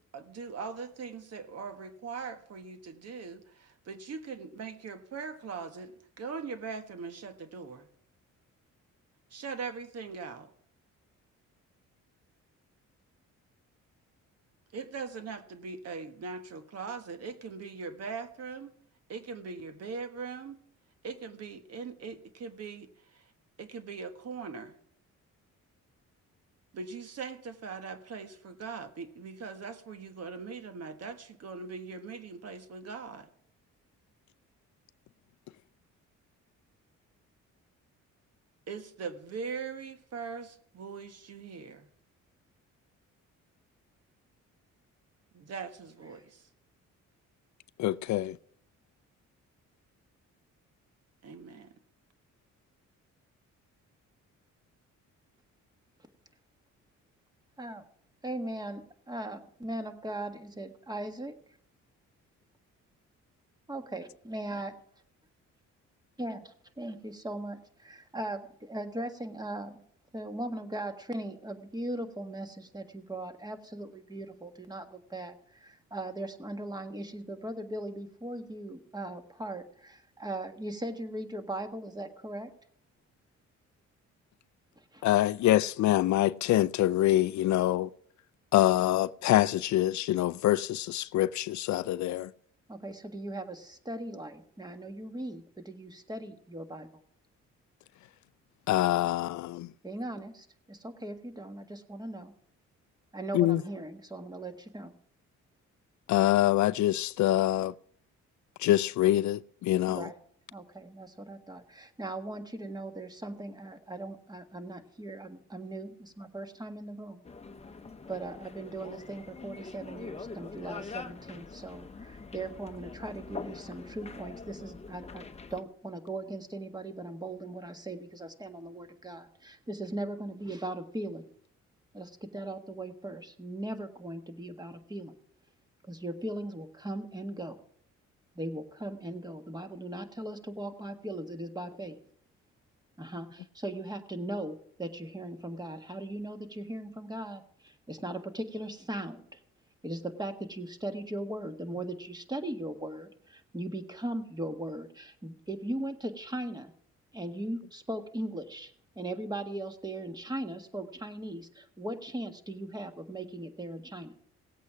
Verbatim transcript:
do all the things that are required for you to do, but you can make your prayer closet, go in your bathroom and shut the door. Shut everything out. It doesn't have to be a natural closet. It can be your bathroom. It can be your bedroom. It can be in. It could be. It could be a corner. But you sanctify that place for God, because that's where you're going to meet Him at. That's going to be your meeting place with God. It's the very first voice you hear. That's His voice. Okay. Amen. Uh, amen. Uh, man of God, is it Isaac? Okay. May I? Yeah. Thank you so much. Uh, addressing uh, the woman of God, Trini, a beautiful message that you brought. Absolutely beautiful. Do not look back. Uh, there's some underlying issues. But Brother Billy, before you uh, part, uh, you said you read your Bible. Is that correct? Uh, yes, ma'am. I tend to read, you know, uh, passages, you know, verses of scriptures out of there. Okay, so do you have a study life? Now, I know you read, but do you study your Bible? Um, Being honest. It's okay if you don't. I just want to know. I know what I'm hearing, so I'm going to let you know. Uh, I just, uh, just read it, you know. Right. Okay, that's what I thought. Now, I want you to know there's something, I, I don't, I, I'm not here, I'm, I'm new. It's my first time in the room. But uh, I've been doing this thing for forty-seven years, come July seventeenth. So, therefore, I'm going to try to give you some true points. This is, I, I don't want to go against anybody, but I'm bold in what I say because I stand on the Word of God. This is never going to be about a feeling. Let's get that out the way first. Never going to be about a feeling, because your feelings will come and go. They will come and go. The Bible do not tell us to walk by feelings. It is by faith. Uh-huh. So you have to know that you're hearing from God. How do you know that you're hearing from God? It's not a particular sound. It is the fact that you've studied your word. The more that you study your word, you become your word. If you went to China and you spoke English and everybody else there in China spoke Chinese, what chance do you have of making it there in China?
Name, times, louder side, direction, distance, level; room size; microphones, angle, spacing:
voice 1, 0.1-7.9 9.3-10.5 14.7-18.7 19.1-20.6 21.0-23.2 23.6-24.7 26.7-33.3 38.7-41.9 45.3-46.5 51.2-51.7, right 5 dB, 55° right, 1.4 m, -41 dB
voice 2, 47.8-48.4 85.0-87.9 88.5-92.3 98.7-99.7 103.3-103.6 106.1-107.7 108.6-110.1, left 14 dB, 70° left, 0.4 m, -25 dB
voice 3, 58.2-61.3 63.7-64.7 66.2-66.4 66.8-69.8 70.1-82.5 84.8-85.0 92.7-96.9 99.8-102.3 103.1-104.9 109.9-110.2 110.5-117.2 118.1-131.2 131.9-135.1 135.9-137.6 138.4-142.0 143.0-149.4 149.8-156.7 157.1-164.1, right 1 dB, 15° right, 1.6 m, -39 dB
sound 1, 117.2-125.6, left 4 dB, 20° left, 0.9 m, -44 dB
18.0 x 8.4 x 4.7 m
cardioid pair, 90°, 30 cm